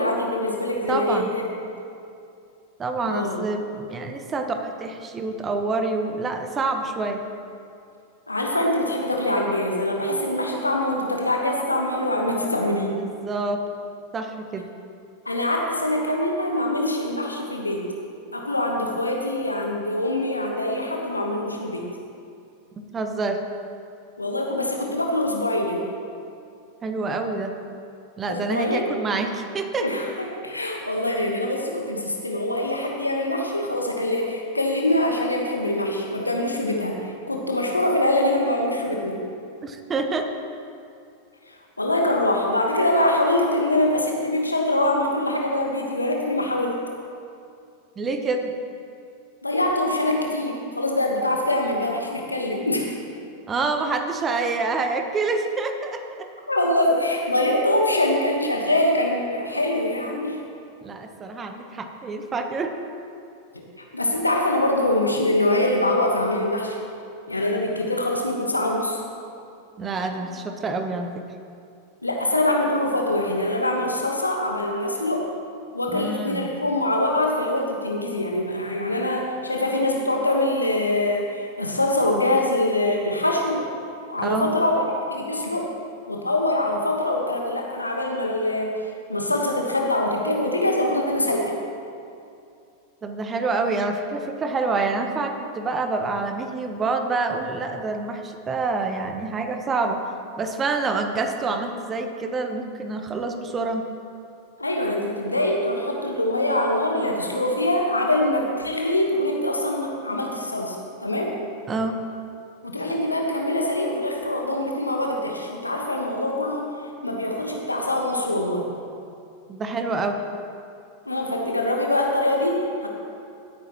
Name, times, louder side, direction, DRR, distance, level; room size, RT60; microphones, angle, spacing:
voice 1, 0.0-1.4 3.1-3.4 8.3-13.0 15.2-17.9 18.3-21.8 24.2-25.8 28.3-28.9 29.8-39.2 41.5-46.8 49.4-53.0 56.5-60.4 63.5-63.6 63.9-66.8 67.3-69.0 72.0-75.3 75.7-83.6 84.1-85.7 86.1-88.8 89.1-91.5 104.6-111.3 112.6-116.7 117.0-118.7 121.0-122.9, left 1 dB, 85° left, 1 dB, 1.3 m, -24 dB
voice 2, 0.9-1.3 2.8-7.2 12.9-13.7 14.1-14.7 22.9-23.4 26.8-27.5 28.2-29.9 39.6-40.3 48.0-48.5 53.5-56.0 60.8-62.7 69.8-71.1 75.9-76.5 84.2-84.5 93.0-100.0 100.4-103.8 111.7-112.0 119.5-120.2, right 3 dB, 20° right, 6 dB, 1.0 m, -27 dB
16.0 x 9.0 x 3.1 m, 2.5 s
figure-of-eight pair, 90°, 0 cm